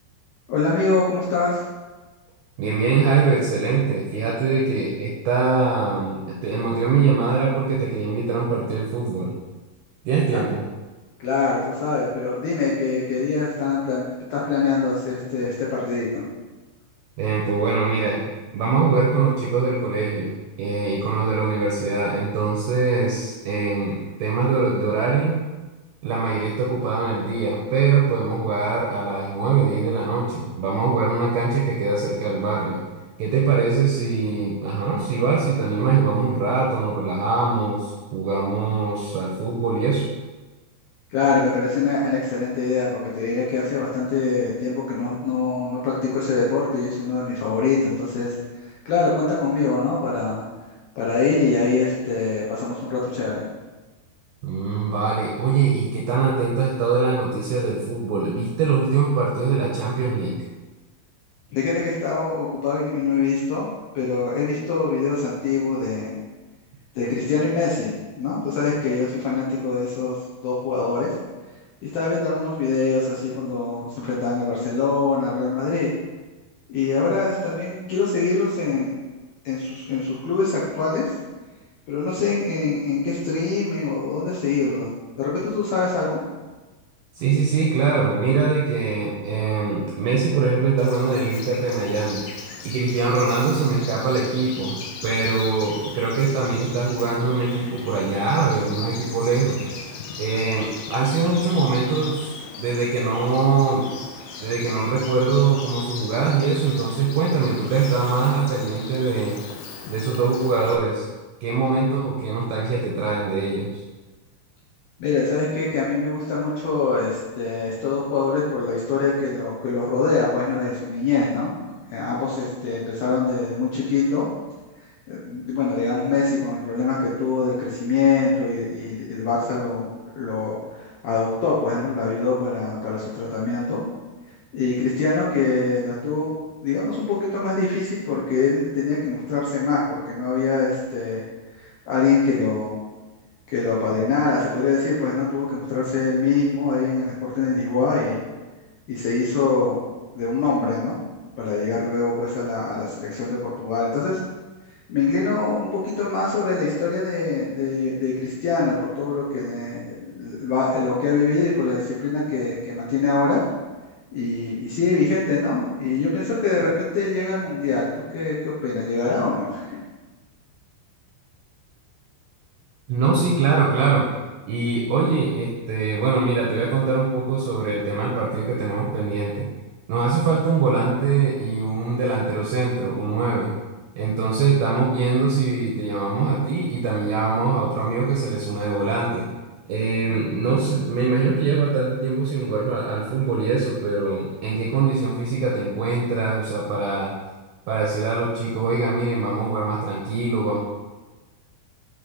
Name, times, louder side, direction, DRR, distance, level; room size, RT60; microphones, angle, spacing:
voice 1, 0.5-1.6 10.3-10.4 11.2-14.0 14.3-16.3 41.1-48.3 48.6-50.4 51.0-53.4 61.5-63.7 63.9-66.2 66.9-71.1 71.8-75.9 76.7-78.9 79.5-81.1 81.9-84.9 85.2-86.2 115.0-121.5 121.9-124.2 125.1-129.9 130.2-133.8 134.5-136.3 136.6-139.8 140.1-141.2 141.6-142.8 143.5-148.2 148.9-149.8 150.1-151.0 151.4-154.2 154.9-163.4 164.1-169.8, left 4 dB, 70° left, -6 dB, 2.3 m, -24 dB
voice 2, 2.6-9.4 10.1-10.6 17.2-18.2 18.5-25.4 26.0-32.8 33.2-40.0 54.4-60.3 87.2-92.3 92.6-99.7 100.2-102.3 102.6-103.9 104.4-109.4 109.9-111.0 111.4-113.8 172.9-174.1 174.5-179.5 179.9-183.5 184.0-189.3 189.7-197.1 197.7-200.6, right 4 dB, 80° right, -2 dB, 2.3 m, -22 dB
Bird vocalization bird call bird song, 90.8-110.7, left 5 dB, 90° left, 2.3 m, -37 dB
9.3 x 3.4 x 5.5 m, 1.2 s
omnidirectional pair, 5.7 m